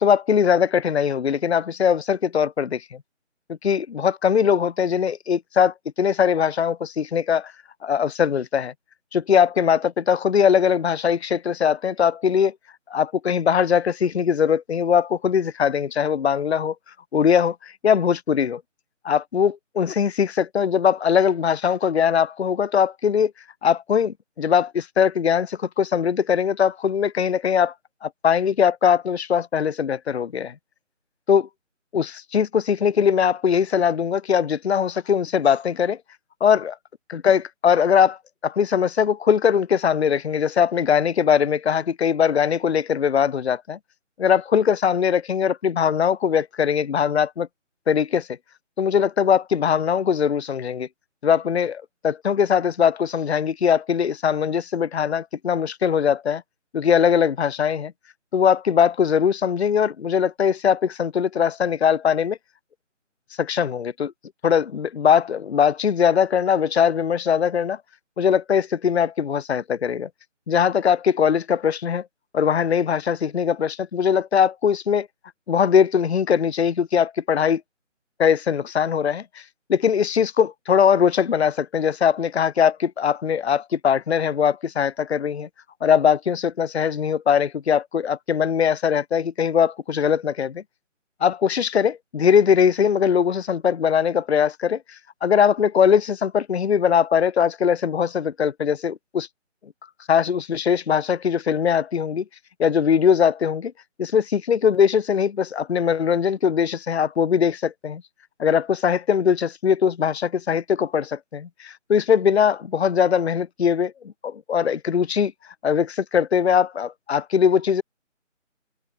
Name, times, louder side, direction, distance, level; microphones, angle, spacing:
voice 1, 0.0-2.8 3.6-7.5 7.8-8.7 9.1-12.5 12.9-16.7 17.1-18.6 19.0-23.3 23.6-27.7 28.0-30.5 31.3-31.5 31.9-36.0 36.4-36.8 37.1-38.2 38.4-43.8 44.2-47.5 47.9-48.3 48.8-50.9 51.2-56.4 56.7-57.9 58.3-62.4 63.4-64.1 64.4-67.8 68.2-70.1 70.5-72.1 72.3-75.1 75.5-77.6 78.2-79.2 79.7-85.5 85.8-90.6 91.2-99.3 100.1-102.2 102.6-103.7 104.0-108.0 108.4-115.3 115.6-117.8, left 7 dB, 55° left, 0.5 m, -21 dB
figure-of-eight pair, 160°, 38 cm